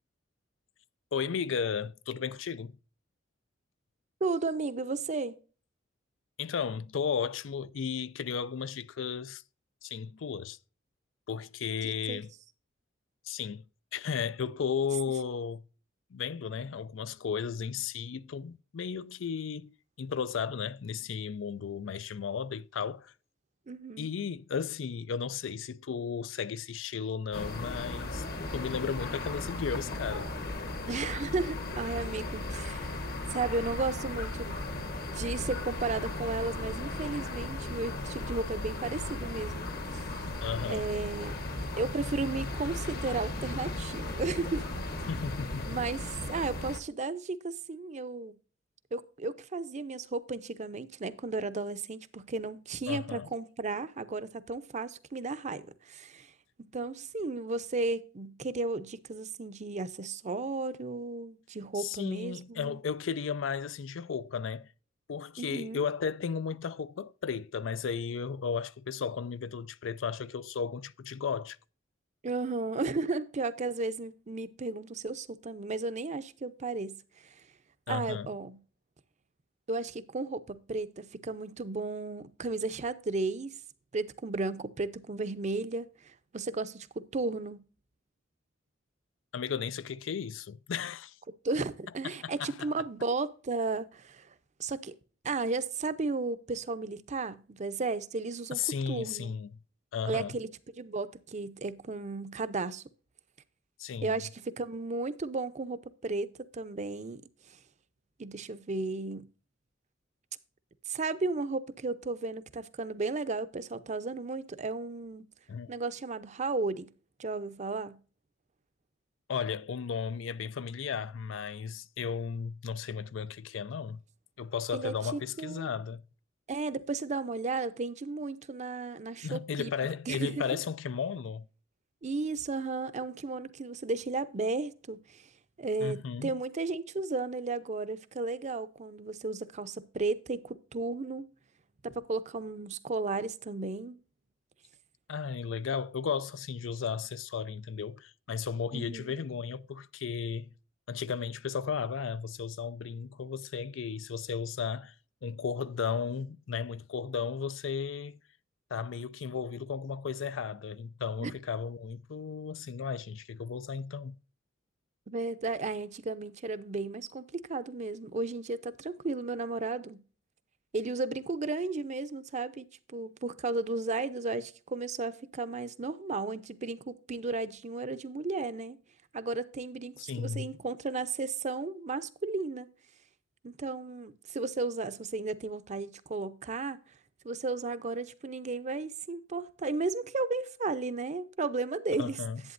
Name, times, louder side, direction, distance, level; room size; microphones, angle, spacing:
voice 1, 1.1-2.8 6.4-9.4 9.8-10.6 11.3-12.3 13.2-13.6 13.9-15.6 16.1-23.1 24.0-28.2 28.5-30.3 40.4-40.9 45.1-45.8 52.9-53.3 61.7-64.7 65.1-71.6 77.9-78.3 89.3-91.1 92.0-92.7 98.5-99.5 99.9-100.4 103.8-104.2 115.5-115.8 119.3-124.0 124.4-126.0 129.2-131.5 135.8-136.4 145.1-150.5 150.9-154.9 155.2-158.2 158.7-164.2 180.0-180.5 191.9-192.4, left 6 dB, 85° left, 0.4 m, -34 dB
voice 2, 4.2-5.4 11.8-12.2 23.7-24.1 30.9-32.9 33.3-34.6 35.1-40.0 40.7-41.4 41.8-44.6 45.6-48.3 48.9-56.3 56.7-62.8 65.4-65.8 72.2-77.0 77.9-78.6 79.7-83.6 83.9-87.6 91.4-94.3 94.6-94.9 95.2-98.6 98.9-99.4 100.1-100.5 100.8-102.8 104.0-107.2 108.2-109.3 110.9-115.3 115.7-116.9 117.2-118.0 124.7-125.7 126.5-129.7 130.1-130.6 132.0-135.2 135.6-141.3 141.8-144.0 148.7-149.1 161.2-161.3 165.1-170.0 170.7-178.8 179.1-182.7 183.4-186.8 187.2-192.2, right 3 dB, 40° right, 0.6 m, -34 dB
sound 1, 27.3-46.8, left 2 dB, 55° left, 1.2 m, -36 dB
10.5 x 8.7 x 2.5 m
head